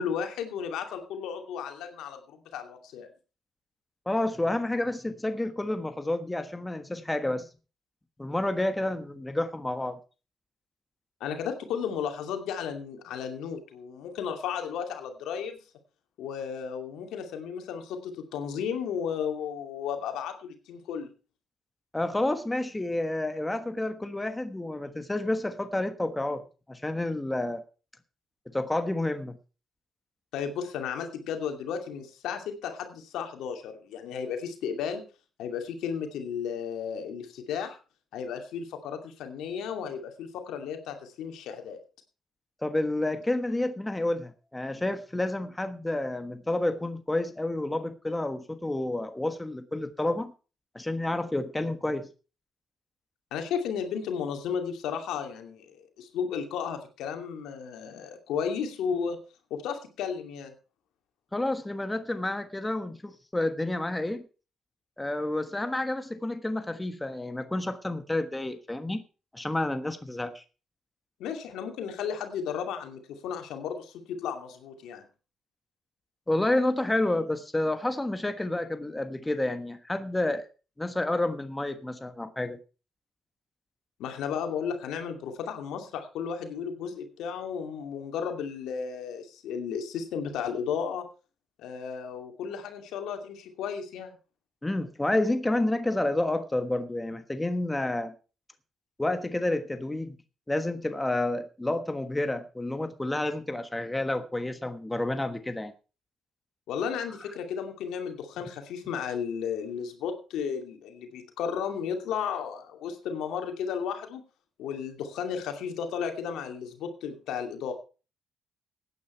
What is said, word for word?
واحد ونبعتها لكل عضو على اللجنه على الجروب بتاع الواتساب. خلاص، واهم حاجه بس تسجل كل الملاحظات دي عشان ما ننساش حاجه، بس المره الجايه كده نراجعهم مع بعض. انا كتبت كل الملاحظات دي على على النوت، وممكن ارفعها دلوقتي على الدرايف، وممكن اسميه مثلا خطه التنظيم وابقى ابعته للتيم كله. آه خلاص ماشي، ابعته كده لكل واحد، وما تنساش بس تحط عليه التوقيعات عشان التوقيعات دي مهمه. طيب بص، انا عملت الجدول دلوقتي من الساعه ستة لحد الساعه حداشر، يعني هيبقى فيه استقبال، هيبقى فيه كلمه الافتتاح، هيبقى فيه الفقرات الفنيه، وهيبقى فيه الفقره اللي هي بتاعه تسليم الشهادات. طب الكلمه ديت مين هيقولها؟ يعني شايف لازم حد من الطلبه يكون كويس قوي ولابق كده وصوته واصل لكل الطلبه عشان يعرف يتكلم كويس. انا شايف ان البنت المنظمه دي بصراحه يعني اسلوب القائها في الكلام كويس وبتعرف تتكلم يعني. خلاص نبقى نرتب معاها كده ونشوف الدنيا معاها ايه. أه بس اهم حاجه بس تكون الكلمه خفيفه، يعني ما يكونش اكتر من ثلاث دقايق، فاهمني؟ عشان ما الناس ما تزهقش. ماشي، احنا ممكن نخلي حد يدربها على الميكروفون عشان برضه الصوت يطلع مظبوط يعني. والله نقطه حلوه، بس لو حصل مشاكل بقى قبل كده، يعني حد ناس هيقرب من المايك مثلا او حاجه. ما احنا بقى بقول لك هنعمل بروفات على المسرح، كل واحد يقول الجزء بتاعه، ونجرب السيستم بتاع الاضاءه، آه وكل حاجه ان شاء الله هتمشي كويس يعني. امم وعايزين كمان نركز على الاضاءه اكتر برضو، يعني محتاجين آه وقت كده للتتويج، لازم تبقى لقطه مبهره، واللومات كلها لازم تبقى شغاله وكويسه ومجربينها قبل كده يعني. والله انا عندي فكره كده، ممكن نعمل دخان خفيف مع السبوت اللي بيتكرم يطلع وسط الممر كده لوحده، والدخان الخفيف ده طالع كده مع السبوت بتاع الاضاءه.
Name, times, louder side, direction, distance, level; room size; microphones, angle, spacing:
voice 1, 0.0-3.1 11.2-15.6 16.2-21.1 30.3-35.0 35.4-37.8 38.1-41.8 53.3-59.2 59.5-60.5 71.2-75.0 84.0-91.1 91.6-94.1 106.7-114.2 114.6-117.7, left 7 dB, 85° left, 2.5 m, -34 dB
voice 2, 4.0-7.5 8.2-10.0 21.9-27.6 28.5-29.4 42.6-50.3 50.7-52.1 61.3-64.2 65.0-69.0 69.3-70.4 76.3-80.4 80.8-82.6 94.6-98.1 99.0-100.2 100.5-105.7, left 1 dB, 10° left, 1.3 m, -29 dB
16.0 x 9.5 x 4.4 m
cardioid pair, 90°, 0 cm